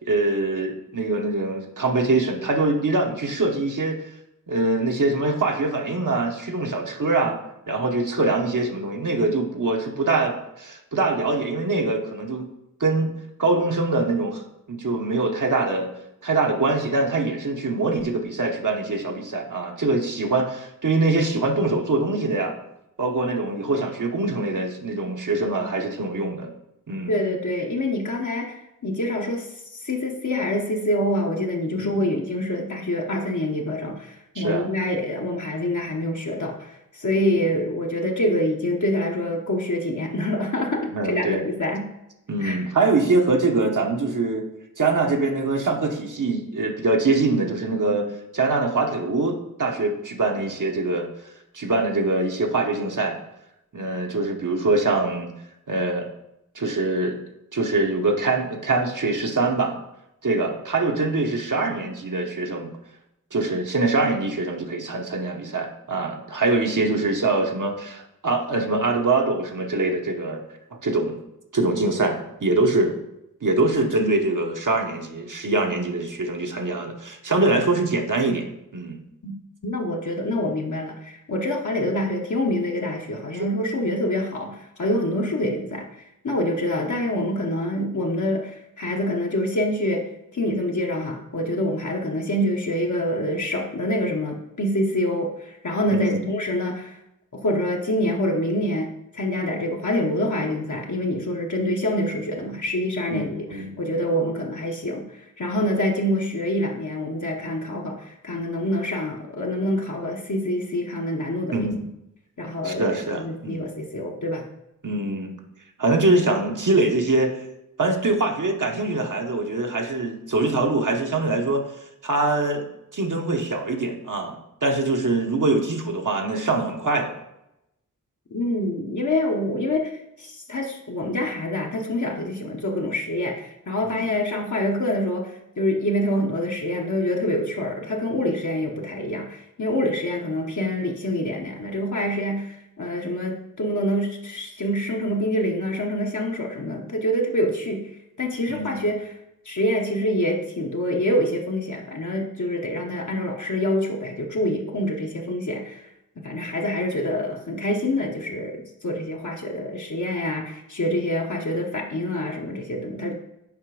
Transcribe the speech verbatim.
呃那个那个 competition，它就让你去设计一些呃那些什么化学反应啊、驱动小车啊，然后去测量一些什么东西，那个就我是不大不大了解，因为那个可能就跟高中生的那种就没有太大的太大的关系，但是它也是去模拟这个比赛举办的一些小比赛啊。这个喜欢对于那些喜欢动手做东西的呀，包括那种以后想学工程类的那种学生啊，还是挺有用的。嗯。对对对，因为你刚才你介绍说 C C C 还是 C C O 啊，我记得你就说过已经是大学二三年级课程，我们应该我们孩子应该还没有学到，所以我觉得这个已经对他来说够学几年的了，这两个比赛。嗯，还有一些和这个咱们就是加拿大这边那个上课体系呃比较接近的，就是那个加拿大的滑铁卢大学举办的一些这个举办的这个一些化学竞赛，嗯、呃，就是比如说像呃就是就是有个 chem chemistry 十三吧，这个它就针对是十二年级的学生，就是现在十二年级学生就可以参参加比赛啊，还有一些就是像什么啊呃什么 Advado 什么之类的这个这种这种竞赛，也都是也都是针对这个十二年级、十一二年级的学生去参加的，相对来说是简单一点，嗯。那我觉得，那我明白了。我知道华北德大学挺有名的一个大学，好像说数学特别好，好像有很多数学比赛。那我就知道，但是我们可能我们的孩子可能就是先去听你这么介绍哈，我觉得我们孩子可能先去学一个省的那个什么 B C C O， 然后呢，在同时呢，或者说今年或者明年参加点这个滑铁卢的化学竞赛，因为你说是针对校内数学的嘛，十一、十二年级，我觉得我们可能还行。然后呢，再经过学一两年，我们再看考考，看看能不能上，呃，能不能考个 C C C， 看看难度怎么样。然后是的，是的，一个 C C O， 对吧？嗯，反正就是想积累这些，反正对化学感兴趣的孩子，我觉得还是走这条路，还是相对来说，它竞争会小一点啊。但是就是如果有基础的话，那上的很快的。嗯，因为我因为他我们家孩子啊，他从小他就喜欢做各种实验，然后发现上化学课的时候，就是因为他有很多的实验，他就觉得特别有趣儿。他跟物理实验又不太一样，因为物理实验可能偏理性一点点，那这个化学实验，呃，什么动不动能形生成个冰激凌啊，生成个香水什么的，他觉得特别有趣。但其实化学实验其实也挺多，也有一些风险，反正就是得让他按照老师要求呗，就注意控制这些风险。反正孩子还是觉得很开心的，就是做这些化学的实验呀，学这些化学的反应啊，什么这些东西，他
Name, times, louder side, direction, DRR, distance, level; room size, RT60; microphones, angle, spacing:
voice 1, 0.1-4.0 4.5-7.4 7.7-12.5 12.8-13.1 13.4-14.4 14.7-15.9 16.2-22.5 23.0-26.5 26.9-27.1 31.8-32.0 34.3-34.7 40.9-41.5 42.3-44.4 44.8-48.1 48.3-51.1 51.5-53.2 53.7-55.3 55.7-56.1 56.5-57.2 57.5-59.8 60.2-62.7 63.3-70.4 70.8-71.2 71.5-73.0 73.4-78.5 78.7-79.0 83.3-83.5 95.9-96.2 103.1-103.8 111.5-111.8 112.6-113.7 114.8-115.4 115.8-117.4 117.8-121.6 122.0-122.6 122.9-127.1 133.8-134.0 148.5-148.8, right 2 dB, 70° right, 2 dB, 1.1 m, -23 dB
voice 2, 27.1-41.9 42.4-42.6 79.2-79.4 79.6-90.1 90.3-97.0 97.3-111.7 112.4-114.5 128.3-147.9 148.2-149.1 149.4-155.9 156.2-163.1, left 1 dB, 60° left, 0 dB, 1.0 m, -26 dB
7.2 x 5.0 x 4.8 m, 0.86 s
wide cardioid pair, 60°, 33 cm